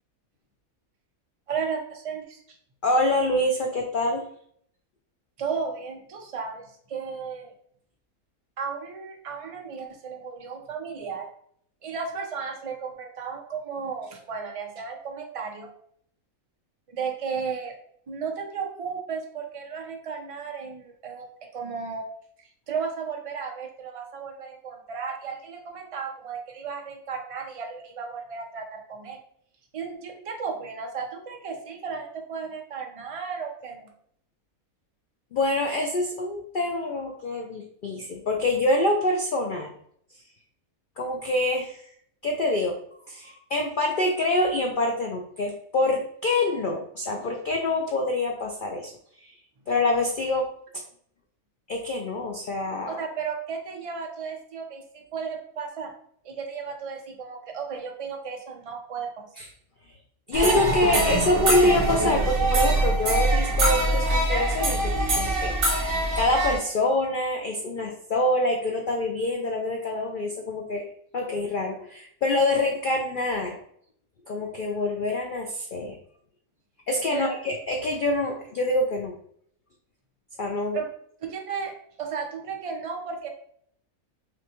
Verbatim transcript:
Hola, Aracelis. Hola Luisa, ¿qué tal? Todo bien. Tú sabes que a, un, a una amiga se le murió un familiar y las personas le comentaban como, bueno, le hacían el comentario de que no te preocupes porque él va a reencarnar en, en- en como tú lo vas a volver a ver, te lo vas a volver a encontrar. Y alguien le comentaba como de que él iba a reencarnar y ya lo iba a volver a tratar con él. Y yo- ¿qué tú opinas? O sea, ¿tú crees que sí, que la gente puede reencarnar o que no? Bueno, ese es un tema como que difícil, porque yo en lo personal, como que, ¿qué te digo? En parte creo y en parte no, que ¿por qué no? O sea, ¿por qué no podría pasar eso? Pero a la vez digo, es que no, o O sea, sea, pero ¿qué te lleva a tu decir, ok, sí puede pasar? ¿Y qué te lleva a tu decir como que, ok, yo opino que eso no puede pasar? yo digo que eso podría pasar porque, por ejemplo, yo he visto muchas conspiraciones que dicen que cada persona es una sola y que uno está viviendo la vida de cada uno y eso como que, ok, raro. Pero lo de reencarnar, como que volver a nacer. Es que no, Pero, es que, es que yo no, yo digo que no. O sea, no. pero tú tienes, o sea, ¿tú crees que no? Porque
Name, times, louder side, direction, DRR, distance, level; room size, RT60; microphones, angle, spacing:
voice 1, 1.5-2.6 5.4-7.5 8.6-11.3 11.8-15.7 16.9-17.7 18.1-21.3 21.5-22.0 22.7-29.2 29.7-33.9 52.9-55.9 56.2-59.3 77.1-77.3 80.7-80.9 81.2-81.7 82.0-83.3, right 6 dB, 40° right, 2 dB, 0.5 m, -34 dB
voice 2, 2.8-4.2 35.3-39.7 41.0-41.8 42.2-42.8 43.1-48.9 49.2-49.3 49.7-50.5 51.7-53.0 59.4-59.5 60.3-65.9 66.2-70.9 71.1-73.6 74.3-76.0 76.9-79.1 80.4-80.8, left 2 dB, 90° left, 2 dB, 0.4 m, -26 dB
sound 1, 60.3-66.6, right 1 dB, 65° right, 1.5 m, -23 dB
6.1 x 2.3 x 2.9 m, 0.65 s
omnidirectional pair, 1.5 m